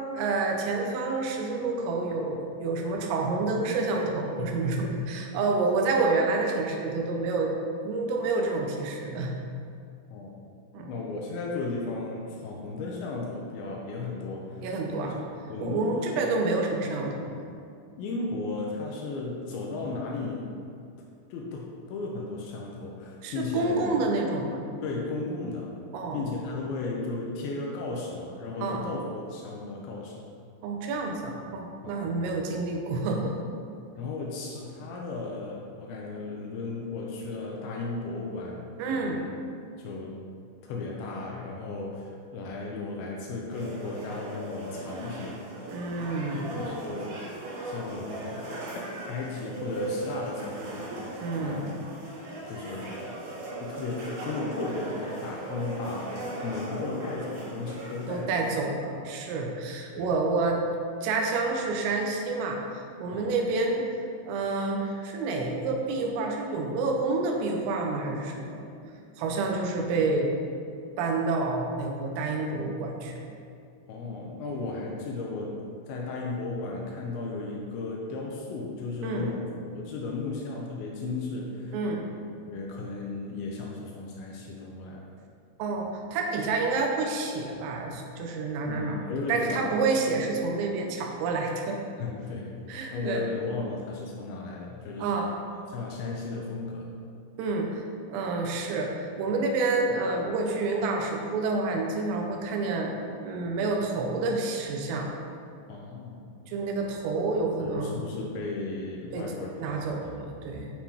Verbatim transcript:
呃，前方十字路口有有什么闯红灯摄像头，有这么说。呃，我我在我原来的城市里头都没有嗯，都没有这种提示的。哦，那我现在住的地方闯红灯摄像头比较也很多，也很多啊，但是我我我们这边都没有什么摄像头。英国它是走到哪里就都都有很多摄像头，并是公且共的那种吗？对公共的，并且它哦，都会就贴一个告示嘛，然后就到啊，处都是相关的告示。哦，这样子啊，哦，那还没有经历过。然后其他的，我感觉伦敦我去了大英博物馆，嗯，就特别大，然后来有来自各种国家的那种藏品，嗯，就是像什么埃及或者希腊的藏品，嗯，就是就特别就规模特别特别大，他们把门都带走，东西都都带走。带走了。是，我我家乡是山西嘛，我们那哦边，嗯、是哪一个壁画？是永乐宫的壁画吗？还是什么？好像就是被搬到那个大英博物馆去了。哦，那我还记得我在大英博物馆看到有一个雕塑，就是那嗯种佛制的木像，特别精致，嗯。也可能也像是从山西弄过来的。哦，它底下应该会写吧，就是哪哪哪嗯，儿的，但是我有点记不它不会写是从那边抢过来的。嗯，对，那我有对，点忘了它是从哪来的，就是啊，很像山西的风格。嗯嗯，是我们那边呃，如果去云冈石窟的话，你经常会看见嗯没有头的石像，哦，就那个头有可头是不能是被被外国人拿拿走了。走了？对，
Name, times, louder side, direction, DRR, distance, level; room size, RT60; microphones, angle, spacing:
voice 1, 0.1-7.5 7.8-9.4 10.7-10.9 14.6-15.2 15.6-17.3 23.2-24.6 25.9-26.3 28.6-28.8 30.6-33.4 38.8-39.2 45.7-46.5 51.2-51.7 58.1-60.6 61.0-63.9 64.3-68.6 69.2-70.3 71.0-73.3 79.0-79.3 81.7-82.0 85.6-89.0 89.3-91.8 92.7-93.2 95.0-95.3 97.4-102.9 103.2-105.1 106.5-108.0 109.1-109.2 109.6-110.7, right 3 dB, 85° right, 1 dB, 3.5 m, -28 dB
voice 2, 10.8-14.7 15.0-15.1 15.5-16.2 17.2-17.4 18.0-20.5 21.3-24.0 24.8-25.8 26.1-30.3 31.8-31.9 34.0-39.2 39.8-40.2 40.6-45.4 45.7-45.8 46.4-47.2 47.6-48.5 48.8-51.6 52.5-53.0 53.6-58.4 59.9-60.1 63.1-63.4 73.9-75.6 75.9-79.5 79.7-81.8 82.5-85.1 88.7-89.7 92.0-95.2 95.7-96.9 105.7-106.3 107.6-110.0, left 3 dB, 80° left, -2 dB, 2.9 m, -35 dB
sound 1, 43.5-58.2, right 2 dB, 60° right, 2.9 m, -38 dB
9.9 x 5.8 x 4.4 m, 2.4 s
omnidirectional pair, 5.8 m